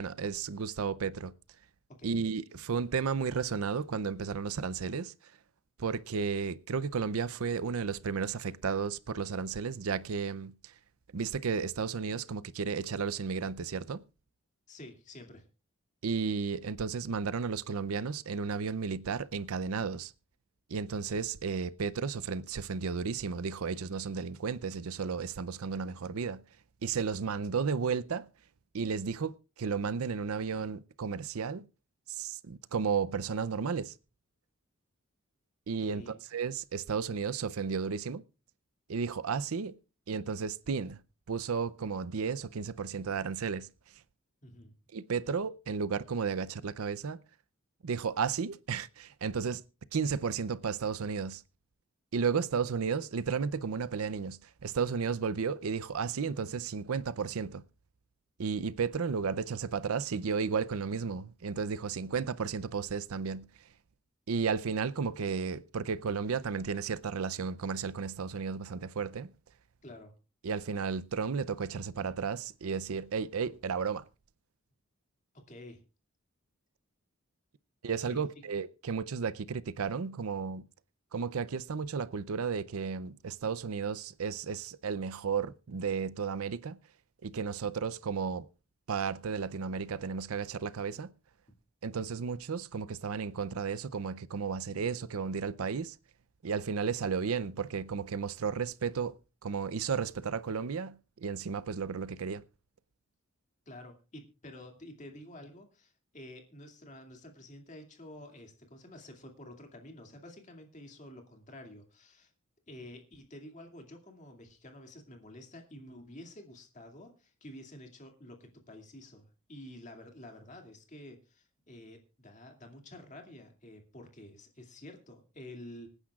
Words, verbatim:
Bueno, es Gustavo Petro. Ok. Y fue un tema muy resonado cuando empezaron los aranceles, porque creo que Colombia fue uno de los primeros afectados por los aranceles, ya que mm, viste que Estados Unidos como que quiere echar a los inmigrantes, ¿cierto? Sí, siempre. Y entonces mandaron a los colombianos en un avión militar encadenados. Y entonces eh, Petro se ofren- se ofendió durísimo, dijo, ellos no son delincuentes, ellos solo están buscando una mejor vida. Y se los mandó de vuelta y les dijo que lo manden en un avión comercial s- como personas normales. Y Y entonces Estados Unidos se ofendió durísimo y dijo, ah, sí. Y entonces Tin puso como diez o quince por ciento de aranceles. ujú, Y Petro, en lugar como de agachar la cabeza, dijo, ah, sí. Entonces quince por ciento para Estados Unidos. Y luego Estados Unidos, literalmente como una pelea de niños, Estados Unidos volvió y dijo, ah, sí, entonces cincuenta por ciento. Y, y Petro, en lugar de echarse para atrás, siguió igual con lo mismo. Y entonces dijo, cincuenta por ciento para ustedes también. Y al final, como que, porque Colombia también tiene cierta relación comercial con Estados Unidos bastante fuerte, claro. y al final Trump le tocó echarse para atrás y decir, hey, hey, era broma. Ok. Y es algo Y, y- que, que muchos de aquí criticaron, como, como que aquí está mucho la cultura de que Estados Unidos es, es el mejor de toda América y que nosotros como parte de Latinoamérica tenemos que agachar la cabeza. Entonces muchos como que estaban en contra de eso, como de que cómo va a ser eso, que va a hundir al país. Y al final le salió bien, porque como que mostró respeto, como hizo respetar a Colombia y encima pues logró lo que quería. claro. Y, pero, y te digo algo, eh, nuestra, nuestra presidenta ha hecho, este, ¿cómo se llama? Se fue por otro camino. O sea, básicamente hizo lo contrario. Eh, y te digo algo, yo como mexicano a veces me molesta y me hubiese gustado que hubiesen hecho lo que tu país hizo. Y la, ver- la verdad es que eh, da, da mucha rabia, eh, porque es, es cierto,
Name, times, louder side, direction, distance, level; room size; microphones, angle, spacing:
voice 1, 0.0-1.3 2.0-5.1 5.8-10.7 11.1-14.0 16.0-20.1 20.7-26.4 26.8-28.3 28.7-31.7 32.1-33.9 35.7-38.2 38.9-39.8 40.1-41.0 41.3-43.7 44.9-47.2 47.8-49.6 49.9-51.4 52.1-57.6 58.4-63.5 64.3-69.3 70.4-74.0 77.8-80.6 81.1-86.8 87.2-88.5 88.9-91.1 91.8-96.0 96.4-99.2 99.4-102.4, right 5 dB, 80° right, 0.5 m, -33 dB
voice 2, 14.7-15.4 35.8-36.2 44.4-44.7 69.8-70.1 75.3-75.8 77.8-78.3 103.7-112.3 112.7-125.9, left 1 dB, 35° left, 2.3 m, -50 dB
25.5 x 9.9 x 2.4 m
head